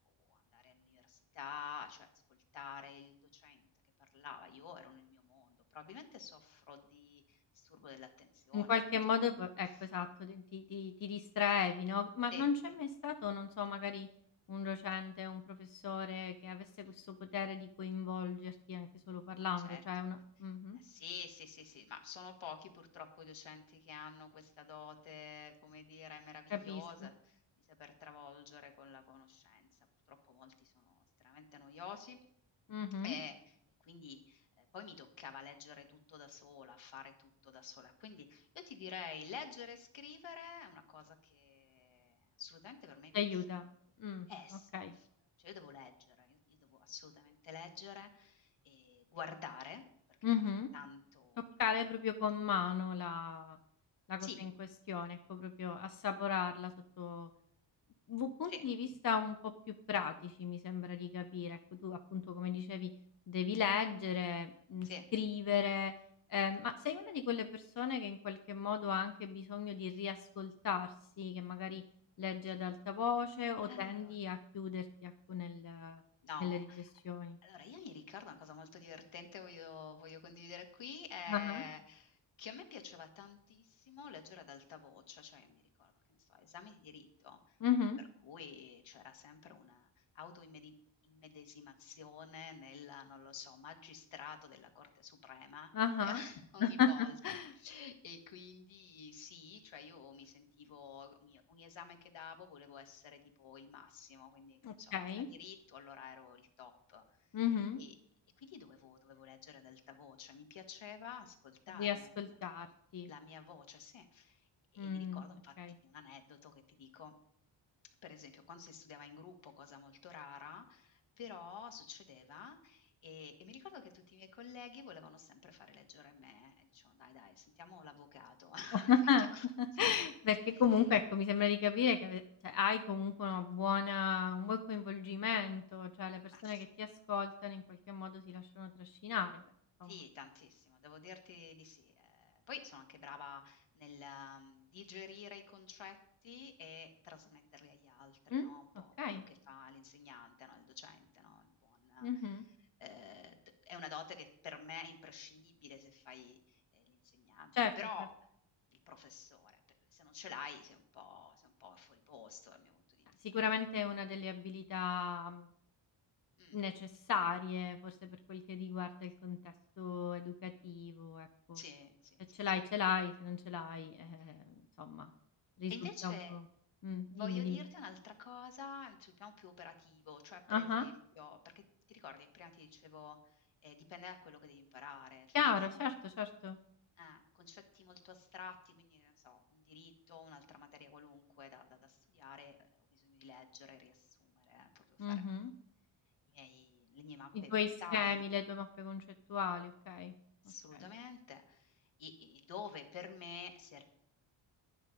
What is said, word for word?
o andare all'università, cioè ascoltare il docente che parlava, io ero nel mio mondo. Probabilmente soffro di disturbo In dell'attenzione, qualche non so. modo p ecco esatto, ti ti ti ti distraevi, no, ma non Sì. c'è mai stato, non so, magari un docente, un professore che avesse questo potere di coinvolgerti anche solo parlando, cioè Certo. una Eh mh-mh. sì, sì, sì, sì, ma sono pochi purtroppo i docenti che hanno questa dote, come dire, meravigliosa Capisco. di saper travolgere con la conoscenza. Purtroppo molti sono estremamente noiosi Mh-mh. e quindi, ehm, poi mi toccava leggere tutto da sola, fare tutto da sola. Quindi io ti direi leggere e scrivere è una cosa che assolutamente per me è Ti aiuta. impossibile. Mh, Eh sì, okay. cioè io devo leggere, io io devo assolutamente leggere e guardare, perché guardo Mh-mh. tanto i Toccare proprio con mano la la cosa in Sì. questione, ecco proprio assaporarla sotto vu punti di Sì. vista un po' più pratici, mi sembra di capire. Ecco, tu appunto come dicevi devi leggere, mhmm, Sì. scrivere, ehm, ma sei una di quelle persone che in qualche modo ha anche bisogno di riascoltarsi, che magari legge ad alta voce o Allora tendi a chiuderti, ecco, nel nelle No, riflessioni? allora io mi ricordo una cosa molto divertente, voglio voglio condividere qui, Ah-ah. ehm, che a me piaceva tantissimo leggere ad alta voce, cioè mi ricordo, che ne so, esami di diritto, per Mh-mh. cui c'era sempre una autoimmedi immedesimazione nella, non lo so, magistrato della Corte Suprema, Ah-ah. ogni volta. E quindi sì, cioè io mi sentivo ogni ogni esame che davo volevo essere tipo il massimo, quindi che ne so, era Okay. diritto, allora ero il top. Mh-mh. E e quindi dovevo dovevo leggere ad alta voce, mi piaceva ascoltare la Riascoltarti. la mia voce, sì. E mi ricordo Mh, infatti okay. un aneddoto che ti dico, per esempio quando si studiava in gruppo, cosa molto rara, però succedeva, e e mi ricordo che tutti i miei colleghi volevano sempre fare leggere a me e dicevano: "Dai, dai, sentiamo l'avvocato." Perché così Perché comunque, ecco, mi sembra di capire che ave cioè hai comunque una buona un buon coinvolgimento, cioè le Ma persone che ti sì. ascoltano in qualche modo si lasciano trascinare, perché insomma Sì, tantissimo, devo dirti di sì. Ehm, poi sono anche brava nel, mhmm, digerire i concetti e trasmetterli agli altri, no, Mh, un po' quello che okay. fa l'insegnante, no, il docente, no, il buon Mh-mh. ehm, d è una dote che per me è imprescindibile se fai, ehm, l'insegnante, Certo, però certo. il professore, p se non ce l'hai sei un po' sei un po' fuori posto dal mio punto di vista. Sicuramente è una delle abilità Mh. necessarie, forse per quel che riguarda il contesto educativo, ecco. Sì, sì, Se sì, ce sì. l'hai, ce l'hai, se non ce l'hai, eh, insomma E risulta un invece po' mh, dimmi, voglio dirti dimmi. un'altra cosa sul piano più operativo, cioè per Ah-ah. esempio perché ti ricordi prima ti dicevo, ehm, dipende da quello che devi imparare, cioè per Chiaro, certo, esempio certo. eh, concetti molto astratti, quindi che ne so, un diritto, un'altra materia qualunque da da da studiare, ehm, ho bisogno di leggere, riassumere, proprio fare Mh-mh. i miei le mie I mappe tuoi mentali. schemi, le tue mappe concettuali, okay, okay. Assolutamente. I i dove per me ser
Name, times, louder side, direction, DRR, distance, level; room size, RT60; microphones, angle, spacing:
voice 1, 0.3-2.1 2.5-3.7 4.1-8.8 12.3-12.8 16.8-17.0 19.4-19.8 20.7-27.4 27.8-29.7 30.1-32.2 33.0-33.6 33.8-43.1 44.3-45.1 45.4-49.8 50.7-51.6 54.2-54.5 58.4-58.7 64.8-65.1 73.6-74.2 76.2-76.9 77.4-85.9 86.2-87.6 88.2-89.9 90.2-90.7 91.0-95.7 96.0-97.2 97.5-107.0 107.8-107.9 108.4-112.1 113.1-114.5 114.7-115.5 115.8-117.1 117.8-129.5 136.3-136.8 139.8-146.0 146.2-152.3 152.8-153.4 153.7-158.1 158.9-159.6 159.9-163.0 166.4-166.6 171.5-172.2 174.2-174.4 175.7-176.4 177.1-181.5 181.9-185.4 187.0-192.6 192.9-195.2 196.3-198.2 200.4-203.8, left 7 dB, 70° left, 5 dB, 1.9 m, -51 dB
voice 2, 8.5-14.1 14.5-20.8 26.5-27.1 32.7-33.1 43.1-43.7 44.0-44.3 44.7-44.9 50.2-50.7 51.4-53.6 54.1-54.5 54.9-57.3 58.1-62.9 63.3-65.9 66.3-71.8 72.2-76.0 76.4-76.6 77.0-77.4 81.3-81.6 87.6-88.0 95.7-96.2 96.6-97.5 104.6-105.3 107.3-107.8 111.7-113.1 114.8-115.2 115.6-115.7 128.7-129.3 129.6-139.3 139.8-139.9 148.3-148.5 149.0-149.3 152.0-152.4 157.5-157.7 163.2-165.5 166.5-169.4 169.8-171.6 172.3-175.1 175.6-175.7 176.0-176.4 176.8-177.6 180.5-180.9 185.3-186.6 195.0-195.5 197.3-200.1, left 7 dB, 45° left, 7 dB, 0.8 m, -36 dB
10.0 x 10.0 x 5.3 m, 0.67 s
cardioid pair, 100°, 47 cm